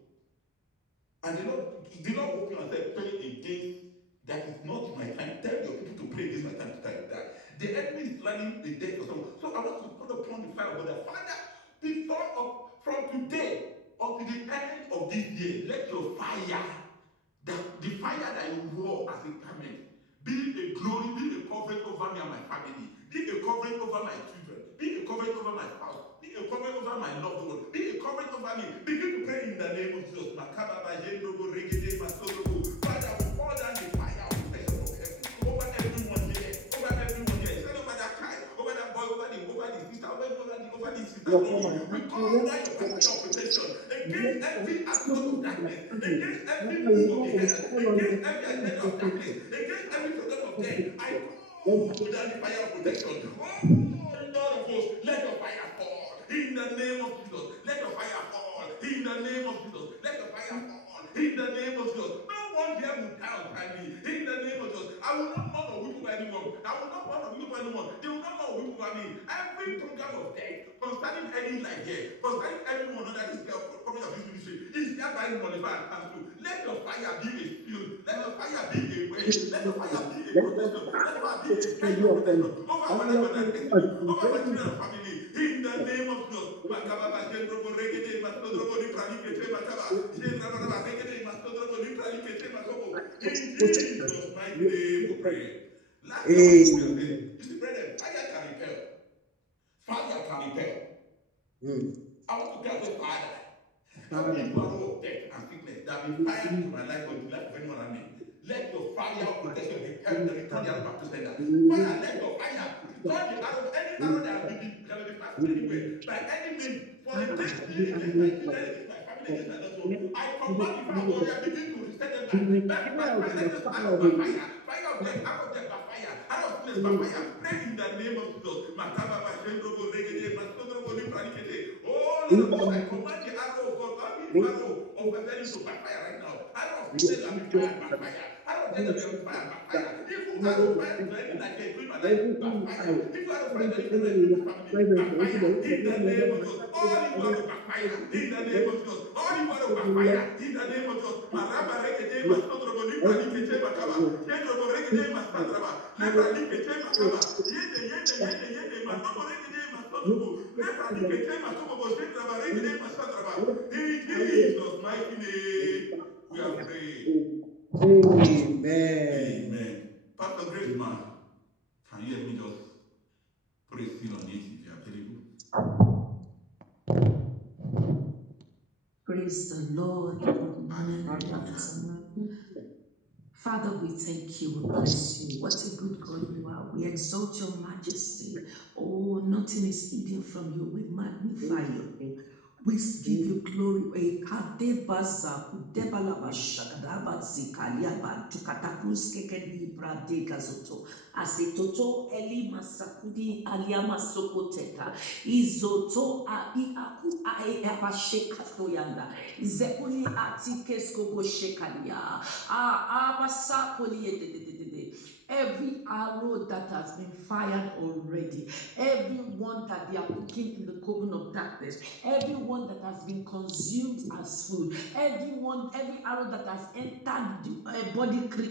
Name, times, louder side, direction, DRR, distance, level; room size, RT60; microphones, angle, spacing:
voice 1, 1.2-3.7 4.2-12.5 12.8-13.6 14.0-16.8 17.4-19.7 20.2-70.5 70.8-95.5 96.0-96.5 96.8-97.1 97.4-98.8 99.8-100.8 102.3-103.4 103.9-108.0 108.4-122.4 122.7-142.2 142.4-163.4 163.7-165.9 166.3-167.1 169.1-169.8 170.2-171.1 171.9-172.7 173.7-175.1 180.7-181.7 186.0-186.4, left 2 dB, 70° left, -3 dB, 7.2 m, -34 dB
sound 1, 31.7-37.6, equal, 15° left, 1.7 m, -31 dB
voice 2, 41.3-42.4 42.8-43.1 44.2-44.7 45.1-46.2 46.6-48.2 48.8-49.1 51.6-52.1 53.6-53.8 79.3-79.4 80.3-81.1 81.8-82.5 82.9-84.6 88.5-88.6 89.9-90.0 90.6-90.7 93.6-94.1 94.5-94.8 95.0-95.4 96.2-97.2 101.6-101.9 104.1-104.3 106.2-106.6 107.1-107.2 109.4-109.5 110.2-110.6 111.4-111.9 114.0-114.2 115.4-115.8 117.1-117.5 117.8-118.5 119.3-119.4 119.8-120.0 120.5-121.1 122.3-122.6 122.9-124.2 125.0-125.1 126.8-127.0 132.3-133.0 134.3-134.5 135.0-135.1 136.9-138.0 138.8-138.9 139.7-139.8 140.4-140.7 141.0-141.4 142.0-143.0 143.5-146.3 147.2-147.3 147.8-148.6 149.8-150.2 151.3-151.4 152.2-152.3 153.0-154.1 154.9-155.0 156.0-156.3 156.9-157.1 158.2-158.3 158.9-159.0 160.0-160.2 160.5-161.2 162.5-162.7 163.4-163.6 164.1-164.5 165.6-165.7 166.4-166.6 167.0-167.3 167.7-169.7 170.6-170.8 175.5-175.9 176.9-177.1 177.6-178.0 180.2-180.3 181.1-181.2 182.2-182.6 184.6-184.9 187.8-187.9 188.3-188.4 191.4-191.6 193.1-193.2 196.2-196.3 204.9-205.0 224.0-224.1 227.5-227.6, right 1 dB, 40° right, 6 dB, 1.5 m, -25 dB
voice 3, 179.1-182.4 183.4-192.1 192.6-228.5, right 2 dB, 70° right, -1 dB, 2.2 m, -32 dB
23.0 x 12.5 x 3.7 m, 0.86 s
head